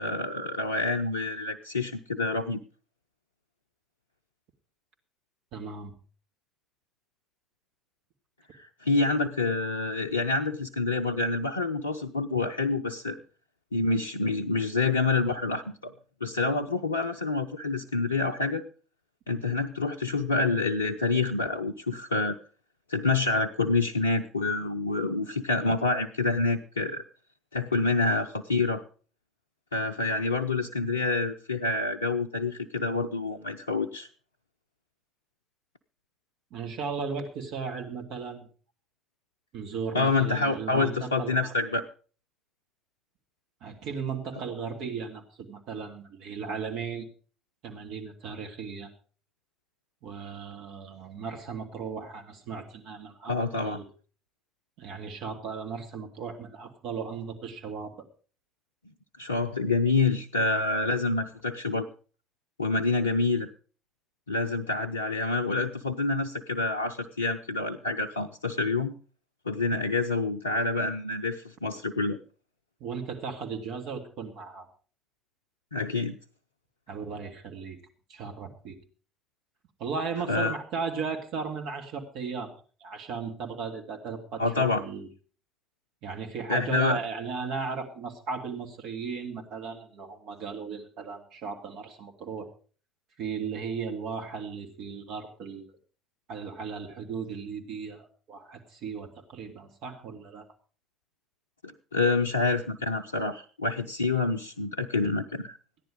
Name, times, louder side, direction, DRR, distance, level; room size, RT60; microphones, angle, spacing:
voice 1, 0.0-2.6 8.6-13.2 13.7-15.9 16.2-18.6 19.3-22.4 22.9-27.0 27.5-28.8 29.7-34.1 39.9-41.8 53.3-53.8 59.2-61.9 62.6-63.5 64.3-68.9 69.5-72.2 75.7-76.2 80.3-80.5 84.4-84.8 86.5-87.0 101.6-105.6, left 3 dB, 90° left, 2 dB, 0.6 m, -27 dB
voice 2, 5.5-5.9 36.5-38.5 39.5-41.5 43.6-47.1 47.6-48.9 50.0-53.8 54.8-57.9 72.8-74.7 76.9-77.8 78.1-78.8 79.8-82.5 82.8-85.1 86.0-92.5 93.2-95.6 96.3-100.5, right 5 dB, 60° right, 3 dB, 2.2 m, -36 dB
14.5 x 10.5 x 4.9 m, 0.40 s
figure-of-eight pair, 60°, 0 cm